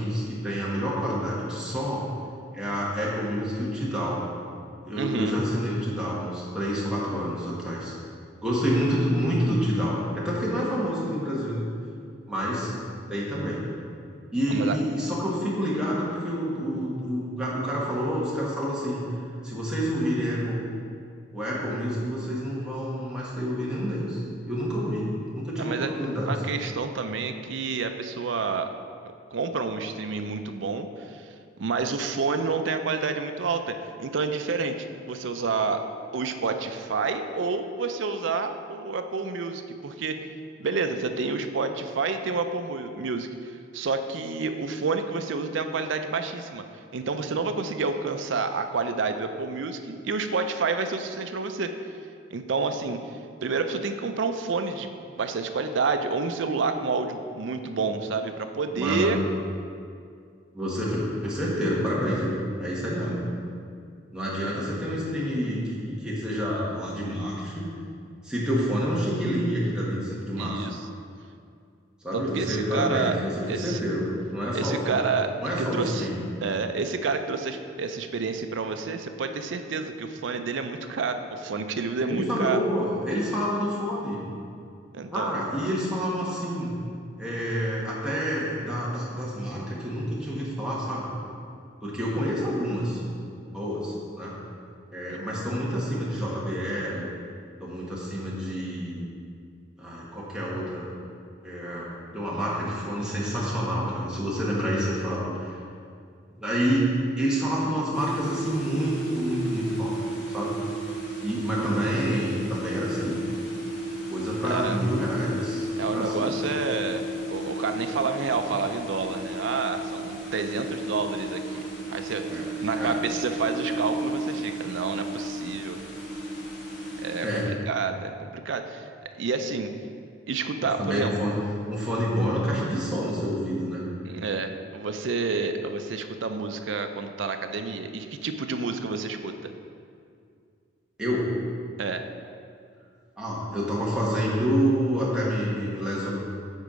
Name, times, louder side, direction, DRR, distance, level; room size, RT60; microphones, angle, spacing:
voice 1, 0.0-2.0 2.5-4.2 4.8-7.9 8.4-11.7 12.3-12.7 13.1-13.6 14.3-19.0 19.4-20.6 21.3-26.3 58.7-59.1 60.5-61.0 61.2-62.3 62.6-63.2 64.1-67.7 68.2-70.7 72.0-75.0 75.4-76.2 82.0-84.2 85.1-86.7 87.2-91.1 91.8-93.0 93.5-94.3 94.9-97.1 97.6-99.1 99.8-100.9 101.4-105.6 106.4-106.9 107.2-109.9 110.3-110.5 111.2-113.2 114.1-115.6 115.9-116.4 122.3-122.4 122.8-122.9 127.2-127.5 130.6-131.3 131.7-133.8 141.0-141.3 143.2-146.1, equal, 5° right, -7 dB, 1.5 m, -28 dB
voice 2, 5.0-5.3 14.5-14.8 25.6-25.9 26.3-28.7 29.3-31.3 31.6-35.8 36.1-40.2 40.6-43.3 43.7-46.6 46.9-51.7 52.3-59.2 70.4-70.9 72.1-73.1 73.5-73.8 74.5-76.1 76.4-82.6 84.9-85.3 114.4-114.8 115.8-121.6 121.9-125.8 127.0-128.9 129.1-129.7 130.3-131.1 134.1-139.5 141.8-142.1, right 4 dB, 80° right, 7 dB, 0.5 m, -29 dB
sound 1, 107.9-127.4, right 1 dB, 70° left, 1.4 m, -33 dB
8.1 x 4.6 x 5.1 m, 2.3 s
head